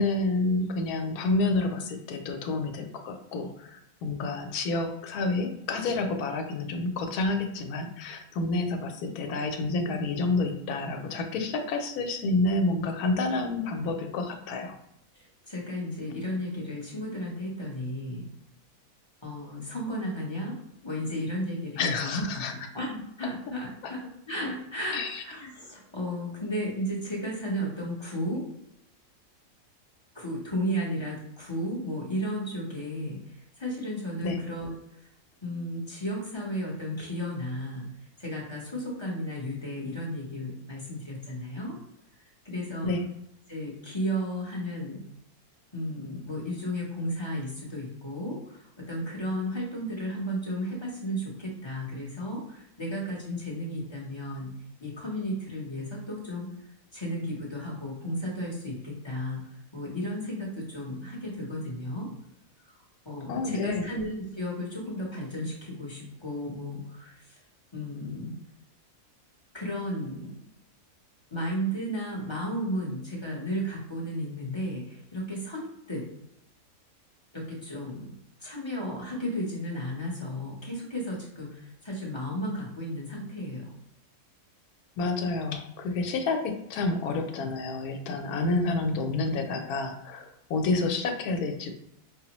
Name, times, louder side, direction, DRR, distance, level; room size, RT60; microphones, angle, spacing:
voice 1, 0.0-14.8 21.8-22.5 23.8-23.9 24.9-25.2 34.2-34.4 42.8-43.0 63.3-63.9 85.0-91.7, left 3 dB, 80° left, 5 dB, 1.1 m, -29 dB
voice 2, 15.1-18.3 19.2-20.6 20.8-22.5 22.7-24.0 24.3-28.5 30.1-33.2 33.6-34.7 35.4-37.9 38.2-41.8 42.4-42.9 43.5-45.0 45.7-54.5 54.8-56.5 56.9-62.1 62.7-67.3 67.7-68.3 69.5-70.3 71.3-76.1 77.3-78.1 78.4-83.7, equal, 25° left, -5 dB, 0.7 m, -34 dB
5.1 x 2.0 x 2.9 m, 0.79 s
omnidirectional pair, 1.6 m